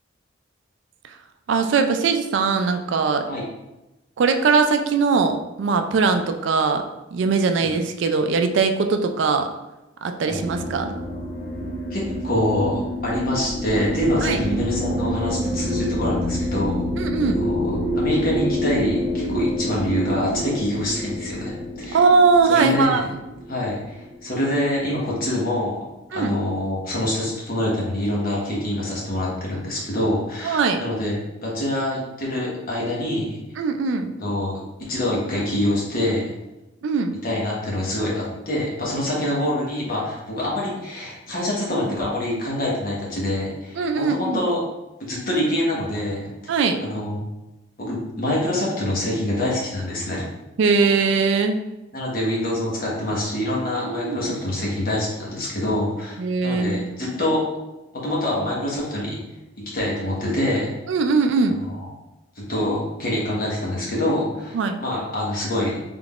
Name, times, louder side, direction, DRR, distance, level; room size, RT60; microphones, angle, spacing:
voice 1, 1.5-3.3 4.2-6.8 7.1-9.5 10.0-10.9 14.2-14.4 17.0-17.4 21.9-23.0 26.1-26.3 30.4-30.8 33.6-34.1 36.8-37.2 43.8-44.4 46.5-46.8 50.6-51.6 53.9-54.3 56.2-57.0 60.9-61.6 64.5-64.8, right 4 dB, 65° right, 6 dB, 0.3 m, -20 dB
sound 1, 10.4-24.9, equal, 25° left, 1.1 m, -28 dB
voice 2, 11.9-16.9 17.3-22.0 22.5-23.0 23.5-25.8 26.1-33.4 34.2-34.5 34.8-36.3 37.2-44.6 45.0-46.5 46.8-47.2 47.8-50.2 51.9-56.2 56.4-57.4 57.9-59.2 59.6-60.7 62.4-65.8, left 1 dB, 50° left, -5 dB, 1.2 m, -25 dB
3.7 x 3.6 x 2.4 m, 0.99 s
head